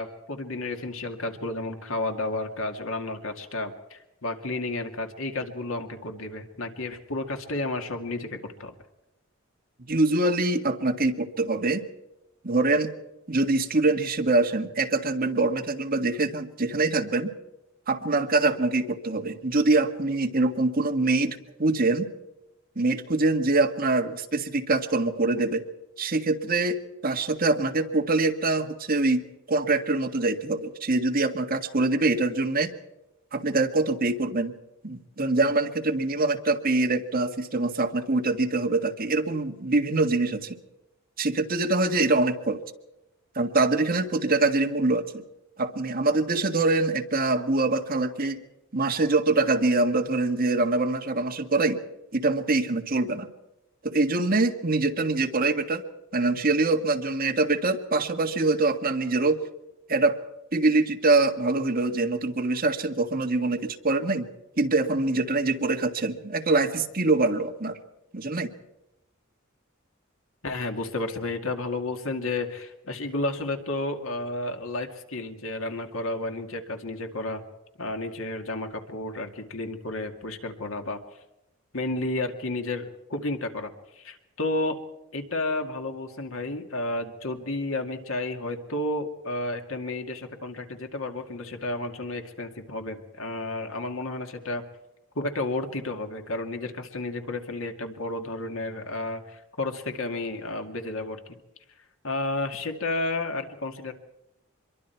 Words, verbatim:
প্রতিদিনের এসেনশিয়াল কাজগুলো যেমন খাওয়া দাওয়ার কাজ, রান্নার কাজটা বা ক্লিনিং এর কাজ, এই কাজগুলো আমাকে করে দিবে, নাকি পুরো কাজটাই আমার সব নিজেকে করতে হবে? ইউজুয়ালি আপনাকেই করতে হবে। ধরেন যদি স্টুডেন্ট হিসেবে আসেন, একা থাকবেন, ডর্মে থাকবেন বা যেখানে যেখানেই থাকবেন, আপনার কাজ আপনাকেই করতে হবে। যদি আপনি এরকম কোনো মেড খুঁজেন মেড খুঁজেন যে আপনার স্পেসিফিক কাজকর্ম করে দেবে, সেক্ষেত্রে তার সাথে আপনাকে টোটালি একটা হচ্ছে ওই কন্ট্রাক্টের মতো যাইতে হবে। সে যদি আপনার কাজ করে দিবে, এটার জন্য আপনি তাকে কত পে করবেন। ধরেন জার্মানির ক্ষেত্রে মিনিমাম একটা পে এর একটা সিস্টেম আছে, আপনাকে ওইটা দিতে হবে তাকে, এরকম বিভিন্ন জিনিস আছে। সেক্ষেত্রে যেটা হয় যে এটা অনেক খরচ, কারণ তাদের এখানে প্রতিটা কাজেরই মূল্য আছে। আপনি আমাদের দেশে ধরেন একটা বুয়া বা খালাকে মাসে যত টাকা দিয়ে আমরা ধরেন যে রান্না বান্না সারা মাসের করাই, এটা মোটেই এখানে চলবে না। তো এই জন্য নিজেরটা নিজে করাই বেটার, ফাইন্যান্সিয়ালিও আপনার জন্য এটা বেটার। পাশাপাশি হয়তো আপনার নিজেরও অ্যাডাপ্টিবিলিটিটা ভালো হইলো, যে নতুন পরিবেশে আসছেন, কখনো জীবনে কিছু করেন নাই, কিন্তু এখন নিজেরটা নিজে করে খাচ্ছেন, একটা লাইফ স্কিলও বাড়লো আপনার, বুঝলেন নাই? হ্যাঁ হ্যাঁ, বুঝতে পারছি ভাই, এটা ভালো বলছেন যে এগুলো আসলে তো লাইফ স্কিল, যে রান্না করা বা নিজের কাজ নিজে করা, আহ, নিজের জামা কাপড় আর কি ক্লিন করে পরিষ্কার করা, বা মেইনলি আর কি নিজের কুকিংটা করা। তো এটা ভালো বলছেন ভাই। আহ, যদি আমি চাই হয়তো আহ, একটা মেইডের সাথে কন্ট্রাক্টে যেতে পারবো, কিন্তু সেটা আমার জন্য এক্সপেন্সিভ হবে। আর আমার মনে হয় না সেটা খুব একটা ওয়ার্থ ইটও হবে, কারণ নিজের কাজটা নিজে করে ফেললে একটা বড় ধরনের আহ, খরচ থেকে আমি আহ, বেঁচে যাবো আর কি। আহ, সেটা আর কি কনসিডার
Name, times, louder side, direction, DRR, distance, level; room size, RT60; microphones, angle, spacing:
voice 1, 0.0-8.7 70.4-77.4 77.8-81.0 81.7-83.7 84.0-84.8 85.1-94.6 95.2-101.2 102.0-103.9, left 2 dB, 70° left, 5 dB, 2.3 m, -32 dB
voice 2, 9.9-11.8 12.4-12.9 13.3-17.3 17.9-22.1 22.8-25.6 26.0-32.7 33.3-34.5 34.8-40.6 41.2-42.6 43.4-45.2 45.6-48.4 48.7-51.8 52.1-53.3 53.8-55.8 56.1-59.4 59.9-60.2 60.5-64.3 64.6-67.8 68.1-68.5, right 2 dB, 45° right, 4 dB, 1.8 m, -24 dB
25.5 x 22.5 x 4.6 m, 0.91 s
head